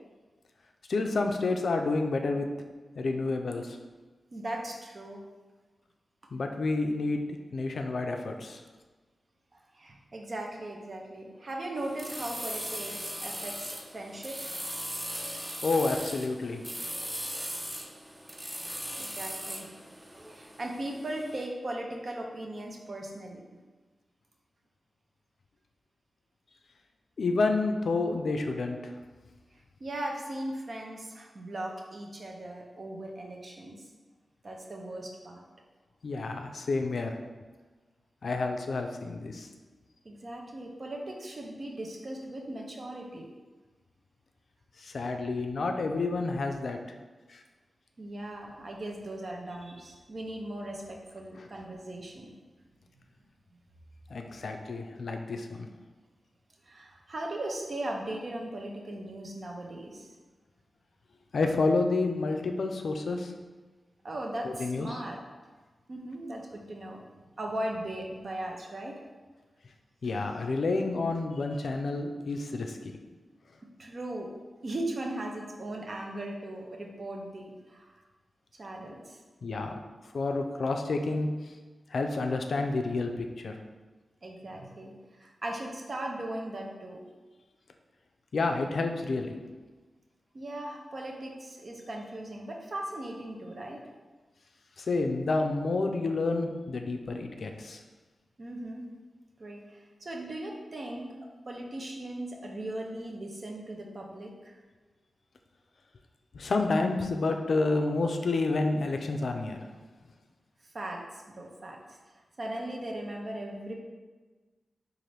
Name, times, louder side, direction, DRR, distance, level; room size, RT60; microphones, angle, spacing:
voice 1, 0.9-2.5 3.0-3.8 6.3-7.2 7.5-8.6 15.6-16.6 27.2-28.9 36.0-37.1 38.2-39.5 44.8-46.8 47.3-47.4 51.4-51.5 54.1-55.7 61.3-63.3 64.4-65.0 70.0-72.9 79.4-79.8 80.1-81.3 81.9-83.6 88.3-89.3 94.8-97.8 106.3-109.6, left 3 dB, 70° left, 4 dB, 0.3 m, -29 dB
voice 2, 4.3-5.2 9.5-14.4 19.0-19.7 20.3-23.4 29.8-33.9 34.4-35.4 40.0-43.3 48.0-52.3 56.6-60.1 64.0-65.2 65.9-67.0 67.4-69.0 73.8-74.3 74.6-77.9 78.6-79.2 84.2-87.0 90.3-93.8 98.4-98.9 99.4-101.1 101.5-104.6 110.7-112.0 112.4-113.7, right 1 dB, 55° right, 1 dB, 0.6 m, -38 dB
sound 1, 11.8-21.4, equal, 15° right, 0.5 m, -39 dB
3.9 x 2.5 x 3.2 m, 1.3 s
cardioid pair, 45°, 0 cm